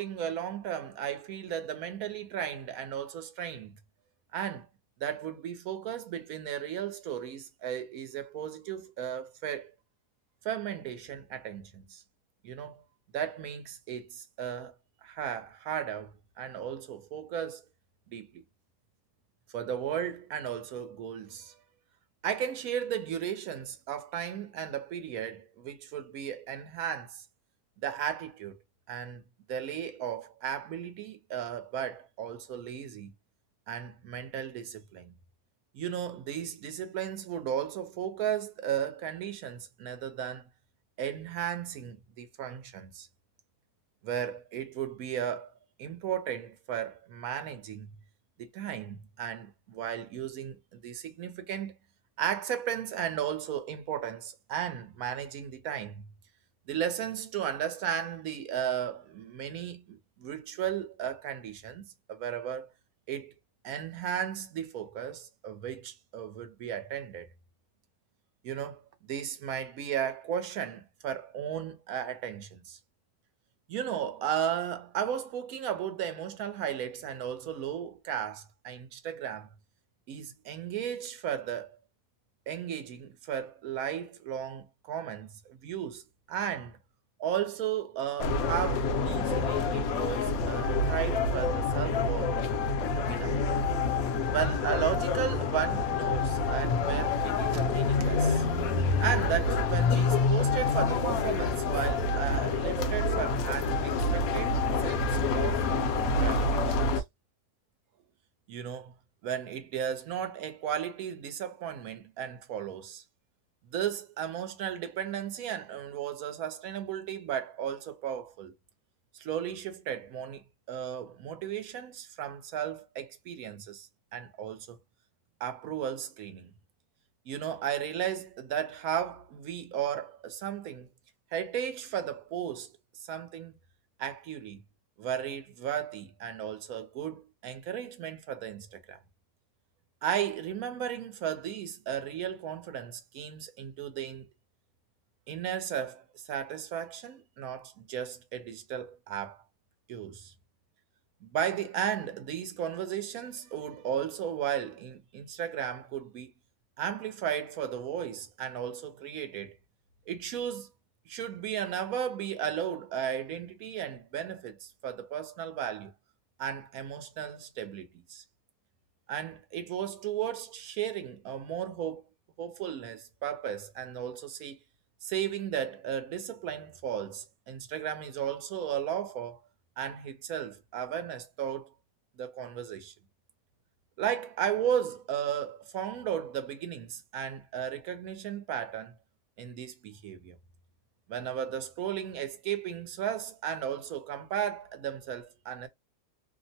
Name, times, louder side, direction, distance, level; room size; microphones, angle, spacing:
voice 1, 0.0-3.8 4.3-4.7 5.0-9.7 10.4-12.0 12.4-12.8 13.1-14.7 15.0-17.6 18.1-18.4 19.5-21.5 22.2-27.2 27.8-28.6 28.9-29.2 29.5-33.1 33.7-35.1 35.7-40.5 41.0-43.1 44.0-47.9 48.4-51.8 52.2-56.1 56.7-62.7 63.1-63.3 63.6-67.3 68.4-68.8 69.1-72.8 73.7-79.5 80.1-81.8 82.5-86.0 86.3-86.8 87.2-92.5 93.0-93.5 94.3-98.5 99.0-104.6 104.8-105.1 105.3-105.7 106.1-107.0 108.5-108.9 109.2-113.0 113.7-118.5 119.1-124.8 125.4-126.5 127.3-130.9 131.3-132.7 133.0-133.6 134.0-134.6 135.0-139.0 140.0-144.3 145.3-149.4 149.9-150.3 151.2-156.3 156.8-159.6 160.1-160.7 161.1-165.9 166.4-168.2 169.1-172.0 172.4-174.6 175.0-179.4 179.8-181.7 182.2-182.9 184.0-188.9 189.4-190.4 191.1-195.7, right 9 dB, 65° right, 1.0 m, -35 dB
sound 1, 88.2-107.0, left 3 dB, 65° left, 1.0 m, -27 dB
3.0 x 2.1 x 2.6 m
omnidirectional pair, 1.7 m